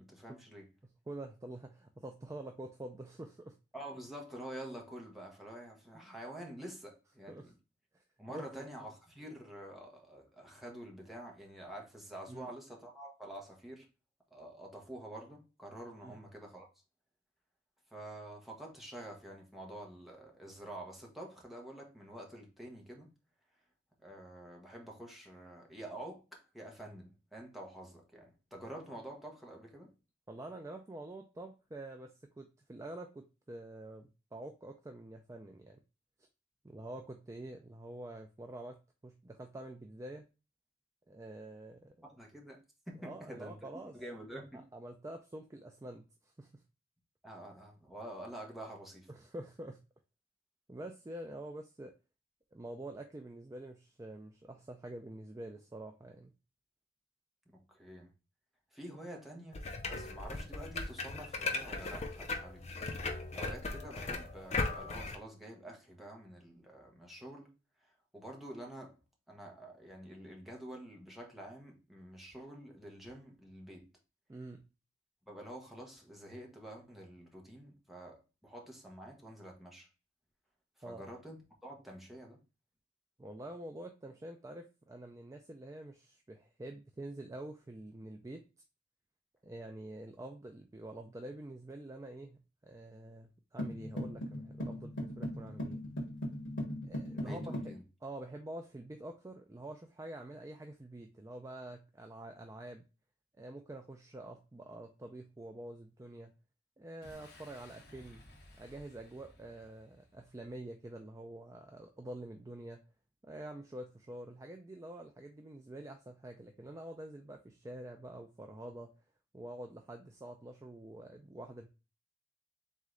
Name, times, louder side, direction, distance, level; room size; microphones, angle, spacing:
voice 1, 0.0-0.7 3.7-7.5 8.2-13.9 14.3-16.7 17.9-23.1 24.0-29.9 42.0-42.6 42.9-44.6 47.2-49.1 57.5-58.1 58.7-62.6 63.3-67.5 67.8-69.0 69.3-73.9 75.3-79.9 80.8-82.4 97.1-97.8, right 1 dB, ahead, 1.0 m, -48 dB
voice 2, 0.8-3.6 5.9-6.2 7.3-7.5 7.9-8.0 8.3-8.6 12.3-12.5 16.0-16.2 30.3-35.8 36.6-40.3 41.1-41.9 43.0-43.9 44.7-46.6 49.1-49.8 50.7-51.9 52.5-56.3 74.3-74.6 80.8-81.1 83.2-88.4 89.4-95.8 96.9-97.7 98.0-102.8 103.4-106.3 106.8-108.2 108.6-112.8 113.2-118.9 119.3-121.7, right 1 dB, 15° right, 0.4 m, -47 dB
sound 1, 59.5-65.2, left 3 dB, 35° left, 0.5 m, -38 dB
sound 2, 93.6-97.8, equal, 85° left, 1.3 m, -39 dB
Boom, 107.0-110.6, left 1 dB, 60° left, 1.1 m, -58 dB
3.7 x 3.2 x 3.7 m
head